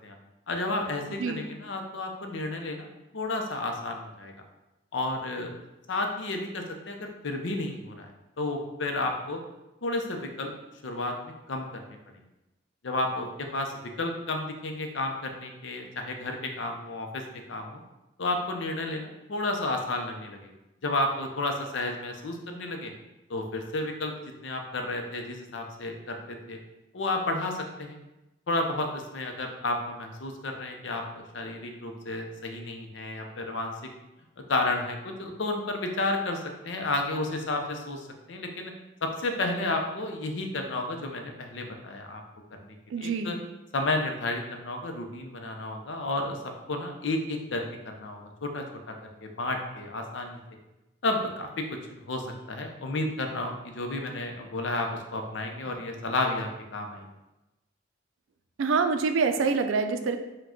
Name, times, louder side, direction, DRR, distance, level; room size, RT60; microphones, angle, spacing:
voice 1, 0.5-2.9 3.1-4.3 4.9-5.6 5.9-8.1 8.4-9.4 9.8-10.5 10.8-12.0 12.8-17.2 17.5-17.8 18.2-20.5 20.8-22.9 23.3-24.1 24.4-26.6 26.9-28.0 28.5-33.7 34.5-36.4 36.6-38.7 39.0-42.2 42.6-43.4 43.7-46.4 46.7-48.9 49.2-50.4 51.0-51.8 52.1-57.0, left 2 dB, 70° left, 3 dB, 0.6 m, -32 dB
voice 2, 42.9-43.4 58.6-60.2, right 4 dB, 85° right, 7 dB, 0.4 m, -26 dB
4.9 x 2.2 x 3.7 m, 0.99 s
head